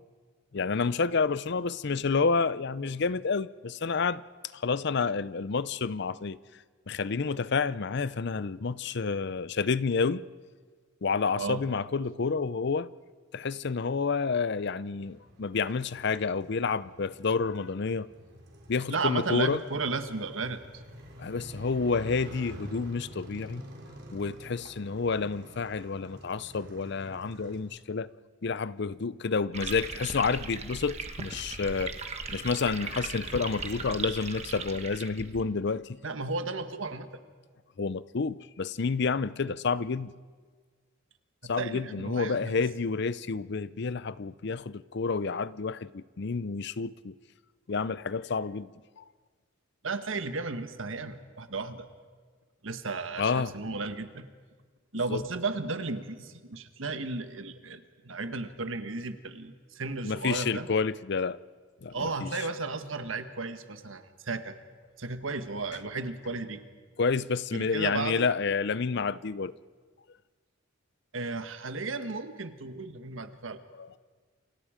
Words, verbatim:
يعني أنا مشجع لبرشلونة بس مش اللي هو يعني مش جامد قوي، بس أنا قاعد خلاص. أنا ال- الماتش مع مخليني متفاعل معاه، فأنا الماتش آه، شددني قوي وعلى أعصابي اه. مع كل كورة. وهو تحس إن هو آه، يعني ما بيعملش حاجة أو بيلعب في دورة رمضانية، بياخد لا كل عامة لعيب كورة. الكورة لازم يبقى بارد. بس هو هادي هدوء مش طبيعي، وتحس ان هو لا منفعل ولا متعصب ولا عنده اي مشكلة. بيلعب بهدوء كده وبمزاج، تحس انه عارف بيتبسط. مش مش مثلا حاسس ان الفرقة مضغوطة او لازم نكسب ولا لازم اجيب جون دلوقتي. لا ما هو ده المطلوب عامة. هو مطلوب، بس مين بيعمل كده؟ صعب جدا. صعب هتلاقي جدا ان بيعملوا هو بقى ايام بس. هادي وراسي وبيلعب وبياخد الكورة ويعدي واحد واتنين ويشوط و- ويعمل حاجات صعبة جدا. لا هتلاقي اللي بيعمل لسه هيعمل واحدة واحدة، لسه عشرين اه سنين قليل جدا. لو بصيت بالظبط. بقى في الدوري الانجليزي مش هتلاقي ال- ال- اللعيبه اللي في الدوري الانجليزي بالسن مفيش الصغير ده. الكواليتي ده، لا. لا اه هتلاقي مفيش. مثلا اصغر لعيب كويس مثلا ساكا. ساكا كويس، هو الوحيد اللي في الكواليتي دي. كويس بس م- من كده يعني بعده لا، لامين معديه برضه. آه، حاليا ممكن تقول لامين معدي فعلا.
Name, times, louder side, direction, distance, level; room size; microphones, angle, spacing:
voice 1, 0.5-4.2 4.5-6.4 6.9-10.2 11.0-12.9 13.3-18.1 18.7-19.6 21.2-23.6 24.1-28.1 28.4-31.9 32.3-36.0 37.8-40.1 41.5-47.1 47.7-48.7 49.0-49.1 53.2-53.5 55.1-55.2 60.0-61.4 61.8-62.3 67.0-69.5 73.8-74.0, left 4 dB, 55° left, 0.6 m, -29 dB
Motorcycle, 15.0-27.6, equal, 55° right, 4.2 m, -48 dB
voice 2, 18.9-20.6 36.0-37.1 41.4-42.6 49.8-51.9 52.6-54.2 54.9-60.7 61.9-64.6 65.0-66.6 67.5-68.3 71.1-73.6, right 3 dB, 75° right, 1.4 m, -34 dB
sound 1, 29.5-35.4, right 4 dB, 30° right, 1.4 m, -38 dB
28.5 x 25.0 x 5.1 m
head